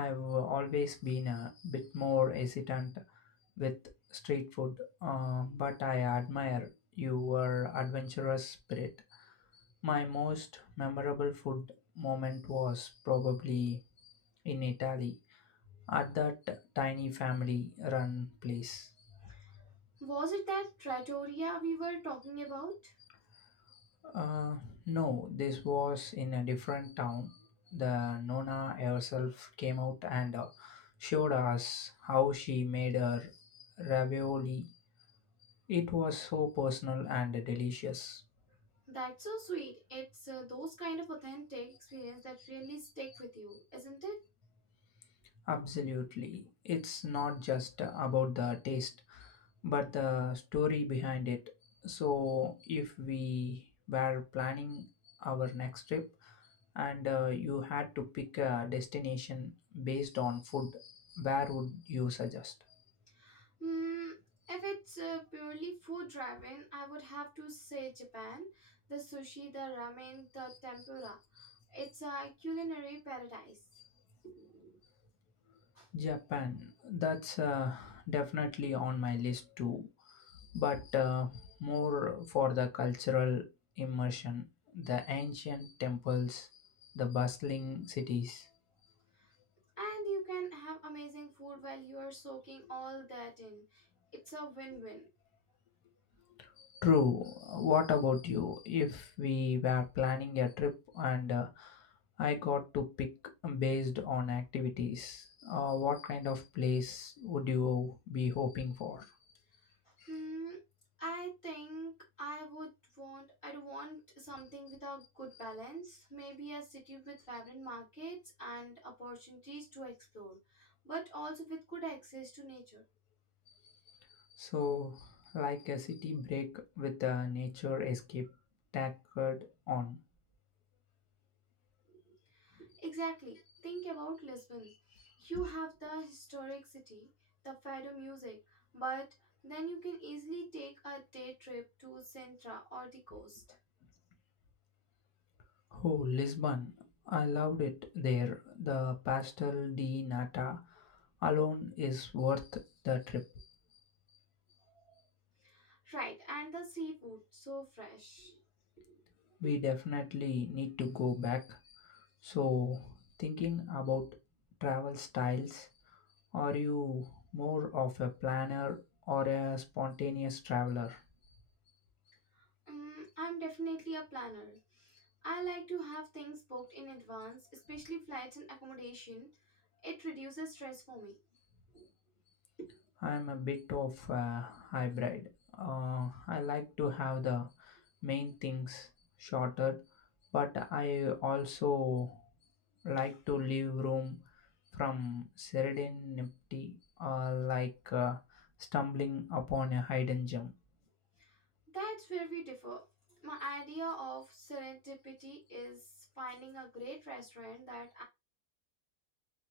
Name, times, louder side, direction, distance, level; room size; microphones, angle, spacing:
voice 1, 0.0-2.9 3.6-3.8 4.1-6.7 7.0-9.3 9.8-11.6 12.0-13.8 14.4-15.2 15.9-18.9 24.0-27.4 27.7-33.4 33.8-34.7 35.7-38.2 45.5-49.4 49.6-51.4 51.8-54.9 55.2-56.3 56.8-62.5 75.9-83.5 83.8-84.5 84.7-86.5 86.9-88.5 96.4-101.8 102.2-103.2 103.4-109.1 124.3-125.1 125.3-128.3 128.7-130.0 145.7-146.7 147.1-150.6 151.2-153.5 159.4-161.6 162.2-162.9 163.2-164.1 164.6-165.7 166.3-168.8 169.1-171.0 183.0-185.3 185.6-187.8 188.0-188.9 189.2-189.8 190.3-192.2 192.8-194.2 194.7-198.2 198.7-200.5, left 6 dB, 85° left, 1.2 m, -34 dB
voice 2, 19.2-19.7 20.0-22.9 38.9-44.2 63.1-64.2 64.5-73.6 74.2-74.7 75.7-75.9 89.2-89.3 89.8-93.9 94.3-95.1 110.1-110.6 111.0-112.7 113.0-122.8 132.1-133.4 133.6-137.1 137.4-139.1 139.4-143.4 155.4-158.4 158.9-159.0 172.7-177.4 177.7-179.3 179.8-181.2 181.7-181.9 182.6-182.8 201.2-201.3 201.7-202.8 203.1-205.8 206.2-208.0, right 2 dB, 35° left, 2.0 m, -43 dB
3.6 x 2.3 x 2.7 m
omnidirectional pair, 1.6 m